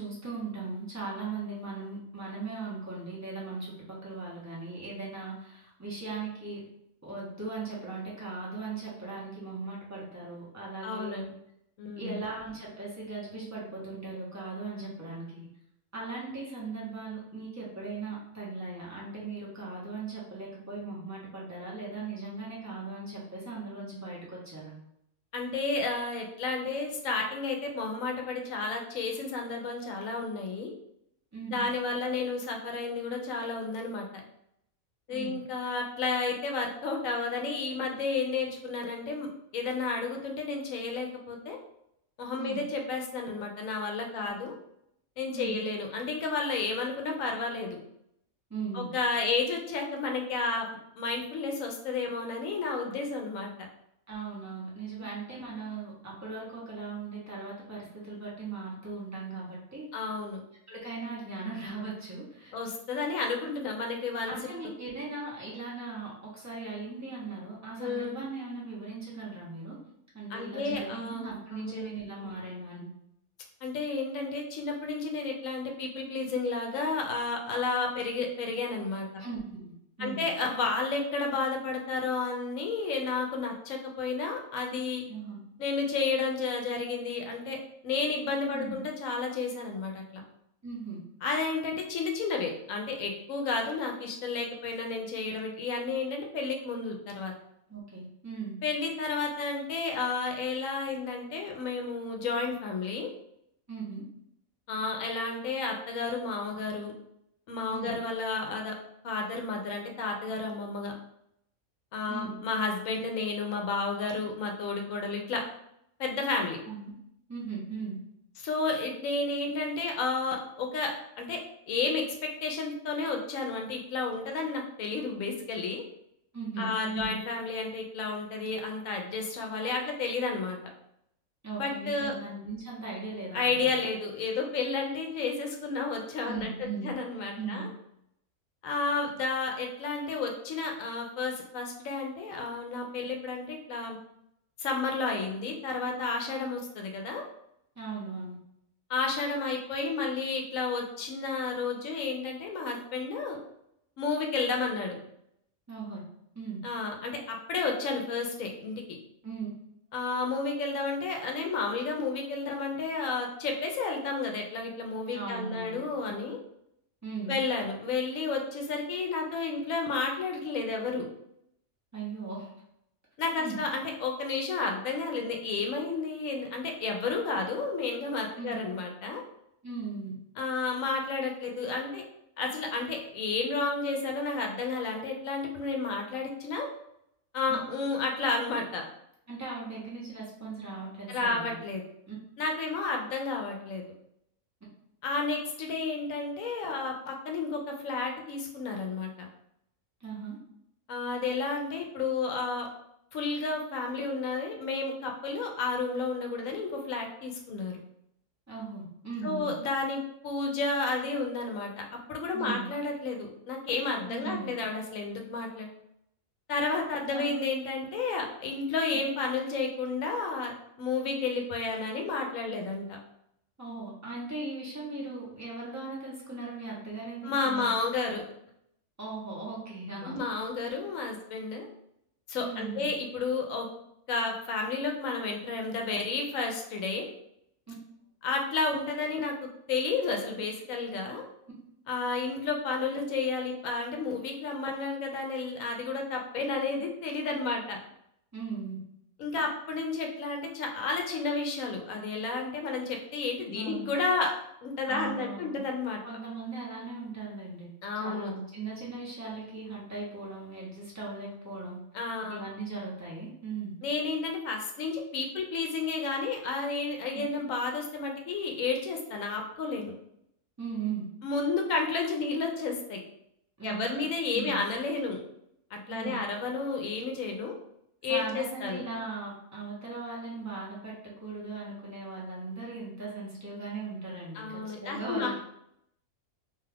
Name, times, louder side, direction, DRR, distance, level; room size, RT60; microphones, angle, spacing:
voice 1, 0.0-6.6 7.0-11.2 12.0-15.5 15.9-24.7 31.3-31.7 35.1-35.4 42.4-42.6 44.2-44.3 45.3-45.6 48.5-48.9 54.1-59.9 60.7-62.5 64.3-69.8 70.1-72.9 79.2-79.7 80.0-80.3 85.1-85.4 88.5-88.8 90.6-91.0 97.7-98.5 103.7-104.0 107.7-107.9 112.1-112.3 116.6-116.9 117.3-118.0 126.3-127.1 131.4-133.7 136.3-136.9 137.3-137.7 147.8-148.4 155.7-156.0 156.3-156.6 159.2-159.5 165.1-165.8 167.0-167.4 171.9-172.5 173.4-173.6 178.4-178.6 179.6-180.1 187.5-187.6 189.3-191.6 192.1-192.2 200.0-200.4 208.5-209.5 212.3-212.6 214.1-214.5 217.1-217.3 223.6-227.7 229.0-230.2 232.4-232.9 248.3-248.8 253.5-253.9 254.9-255.6 256.0-257.7 258.0-261.8 262.3-263.7 267.1-267.2 270.6-271.1 273.6-274.0 274.3-274.6 275.9-276.2 278.1-285.4, right 4 dB, 15° right, -5 dB, 0.7 m, -38 dB
voice 2, 10.8-11.3 11.8-12.2 25.3-30.7 31.5-34.0 35.1-41.6 42.2-44.5 45.2-47.8 48.7-50.7 51.0-53.5 55.0-55.1 59.9-60.4 62.5-64.4 67.8-68.3 70.3-71.9 73.6-79.1 80.0-85.0 85.6-87.6 87.8-90.2 91.2-97.3 98.6-103.1 104.7-106.9 107.5-108.8 109.0-110.9 111.9-115.4 116.0-116.6 118.4-120.9 121.2-121.4 121.7-125.8 126.6-130.6 131.6-132.1 133.3-137.7 138.6-144.0 144.6-147.2 148.9-153.4 154.0-155.0 156.6-158.8 159.9-166.4 167.3-171.1 173.2-179.2 180.4-182.0 182.4-186.7 187.3-188.8 191.1-191.8 192.4-193.8 195.0-199.3 200.9-202.7 203.1-207.8 209.2-215.7 216.5-223.0 227.2-228.2 230.0-231.7 232.3-233.7 234.1-237.1 238.2-241.2 241.9-247.8 249.2-254.3 254.6-256.0 257.8-258.3 261.9-262.5 263.8-269.9 271.2-273.0 273.6-275.2 275.7-277.5 278.0-278.8 284.3-285.3, left 4 dB, 75° left, 2 dB, 1.0 m, -32 dB
2.8 x 2.3 x 3.3 m, 0.76 s
omnidirectional pair, 1.5 m